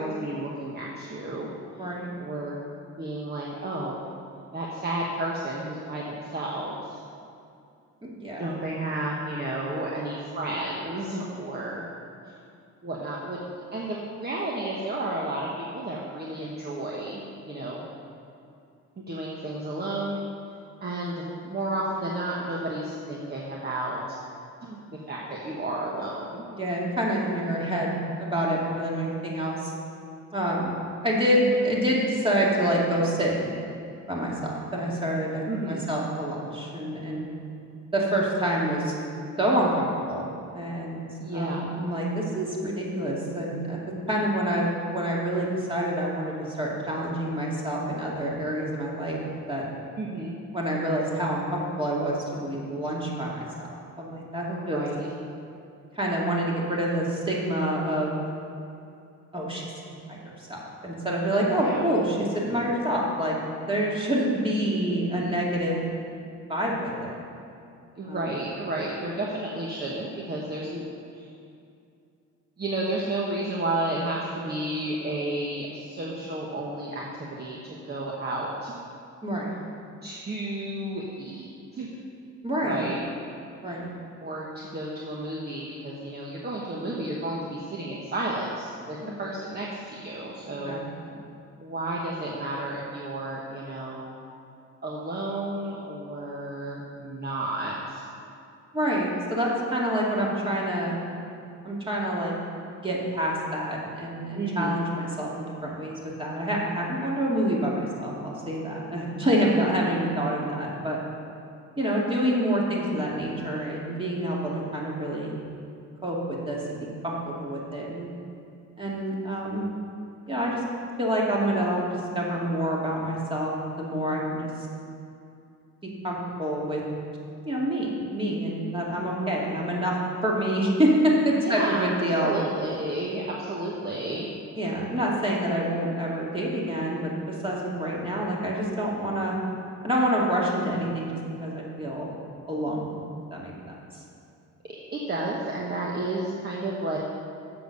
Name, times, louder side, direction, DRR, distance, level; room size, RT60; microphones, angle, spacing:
voice 1, 0.0-1.5 1.8-1.9 2.2-2.6 3.0-4.0 4.5-7.0 8.4-11.9 12.3-12.4 12.8-13.4 13.7-17.8 19.1-20.2 20.8-24.2 24.6-24.8 25.1-26.5 35.5-35.9 41.2-41.6 50.0-50.3 54.5-55.1 61.4-61.8 65.2-65.3 68.0-70.8 71.1-71.3 72.6-78.8 80.0-81.5 81.7-81.9 82.6-83.0 83.7-83.8 84.2-90.9 91.6-94.1 94.8-98.1 104.4-104.8 131.4-131.9 132.2-134.3 144.9-147.0, right 1 dB, 35° right, -3 dB, 1.2 m, -32 dB
voice 2, 1.8-2.1 8.0-8.5 26.5-29.7 30.3-30.7 31.0-33.5 34.1-37.3 37.9-38.9 39.4-40.3 40.5-41.1 41.3-43.8 44.1-44.7 44.9-49.2 49.5-49.6 50.5-54.8 56.0-58.1 59.3-63.3 63.7-65.8 66.5-67.2 68.1-68.2 79.2-79.5 82.4-82.8 83.6-83.9 89.0-89.1 90.5-90.8 91.1-91.2 98.7-101.0 101.6-102.3 102.6-111.0 111.8-115.3 116.0-116.2 116.5-116.8 117.0-118.1 118.8-119.6 120.3-120.6 121.0-124.5 125.8-126.8 127.4-129.9 130.2-132.3 134.6-139.3 139.8-142.1 142.5-142.9 143.3-143.5 143.9-144.0, right 1 dB, 15° right, -4 dB, 2.3 m, -27 dB
7.6 x 7.0 x 6.5 m, 2.5 s
cardioid pair, 90°, 30 cm